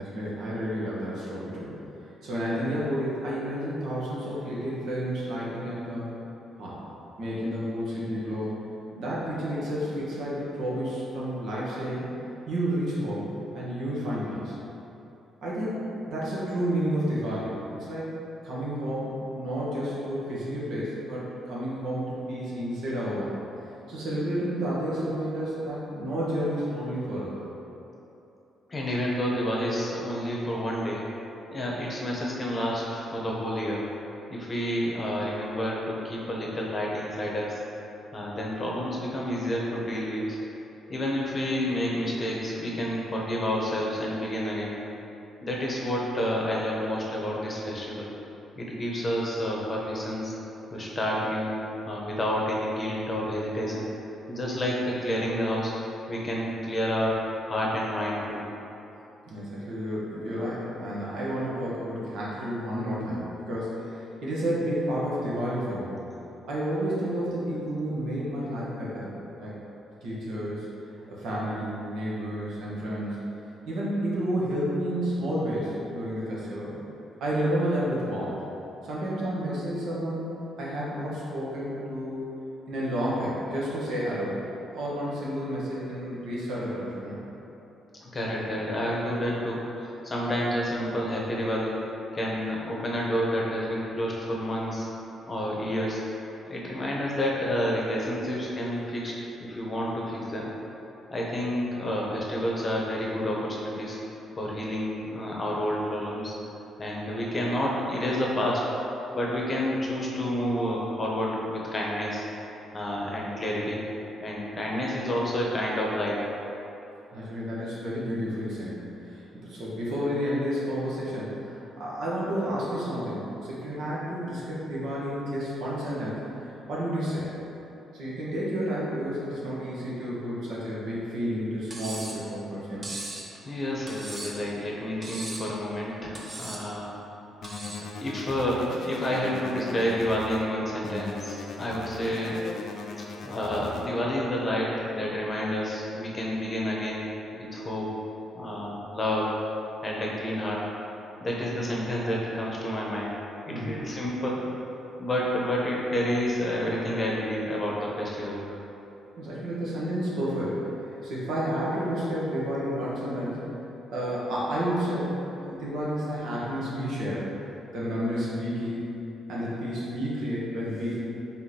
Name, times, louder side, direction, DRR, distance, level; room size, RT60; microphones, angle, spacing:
voice 1, 0.0-1.8 2.2-6.1 6.6-6.8 7.2-8.6 8.9-12.1 12.5-14.5 15.4-18.2 18.4-23.3 23.9-27.4 59.3-66.0 66.5-69.6 70.0-70.7 71.1-73.2 73.7-76.8 77.2-78.4 78.9-82.3 82.7-84.4 84.7-87.3 117.1-126.2 126.7-127.3 127.9-132.9 153.5-153.8 159.2-163.6 163.9-167.3 167.7-168.9 169.3-171.0, equal, 75° right, -7 dB, 1.1 m, -31 dB
voice 2, 28.7-31.0 31.5-33.9 34.3-37.6 38.1-40.4 40.9-44.8 45.4-48.1 48.6-50.3 50.7-51.6 51.9-53.9 54.3-55.7 56.1-58.4 88.0-91.8 92.1-94.9 95.3-96.0 96.5-99.1 99.4-100.5 101.1-104.0 104.4-106.3 106.8-108.6 109.1-113.8 114.2-116.3 133.4-136.9 137.6-137.8 138.0-142.4 143.0-147.1 147.3-147.9 148.3-149.3 149.8-150.6 151.2-153.2 153.5-154.5 155.0-158.4, equal, 30° left, -3 dB, 0.8 m, -29 dB
Cutlery silverware, 131.7-132.2 132.8-133.3 133.9-134.5 135.0-135.5 136.1-136.6 137.4-137.9, right 2 dB, 35° right, 0.6 m, -38 dB
sound 1, 137.4-140.4 140.8-143.9, left 3 dB, 65° left, 0.4 m, -39 dB
3.6 x 3.0 x 4.1 m, 3.0 s
cardioid pair, 90°, 0 cm